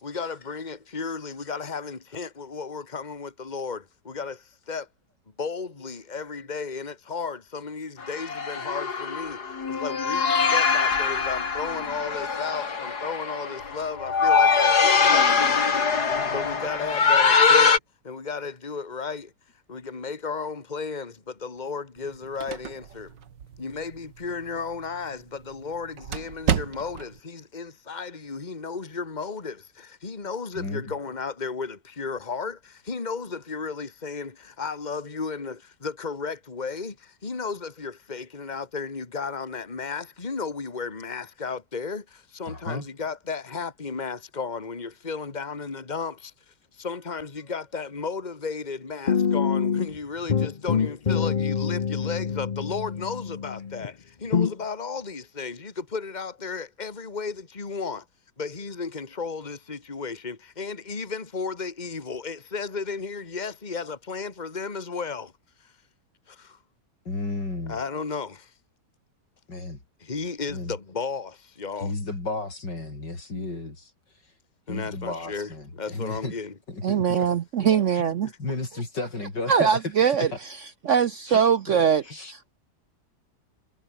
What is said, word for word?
We got to bring it purely. We got to have intent with what we're coming with the Lord. We got to step boldly every day, and it's hard. Some of these days have been hard for me. It's like weak step out days. I'm throwing all this out. I'm throwing all this love. I feel like I'm but we got to have that intent, and we got to do it right. We can make our own plans, but the Lord gives the right answer. You may be pure in your own eyes, but the Lord examines your motives. He's inside of you. He knows your motives. He knows if you're going out there with a pure heart. He knows if you're really saying, I love you in the, the correct way. He knows if you're faking it out there and you got on that mask. You know we wear masks out there. Sometimes you got that happy mask on when you're feeling down in the dumps. Sometimes you got that motivated mask on when you really just don't even feel like you lift your legs up. The Lord knows about that. He knows about all these things. You could put it out there every way that you want, but he's in control of this situation. And even for the evil, it says it in here. Yes, he has a plan for them as well. Mm. I don't know. Man. He is man. the boss, y'all. He's the boss, man. Yes, he is. And He's that's my boss, share. Man. That's what I'm getting. Amen. Amen. Minister Stephanie, go ahead. That's good. That's so good.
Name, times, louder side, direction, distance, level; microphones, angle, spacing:
voice 1, 0.0-4.9 5.4-15.8 16.3-17.8 18.0-19.3 19.7-23.1 23.6-58.1 58.4-65.3 65.6-65.7 66.3-66.6 67.7-68.5 70.0-71.9 74.7-76.5, left 5 dB, 25° left, 2.1 m, -34 dB
sound 1, 8.0-17.8, left 5 dB, 65° left, 2.9 m, -22 dB
sound 2, 22.0-27.2, right 8 dB, 85° right, 2.2 m, -33 dB
voice 2, 42.5-42.9 67.0-67.8 69.5-69.8 70.5-70.7 71.8-73.9 74.7-76.3 76.7-77.3 77.6-78.1 78.4-79.9 80.2-80.4 81.3-81.4 81.7-82.3, left 2 dB, 80° left, 6.5 m, -33 dB
sound 3, 49.1-50.0 50.3-53.9 54.3-54.6, left 6 dB, 45° left, 0.6 m, -25 dB
voice 3, 76.8-78.3 79.5-80.6 80.8-82.0 82.3-82.5, right 7 dB, 60° right, 0.9 m, -22 dB
omnidirectional pair, 1.9 m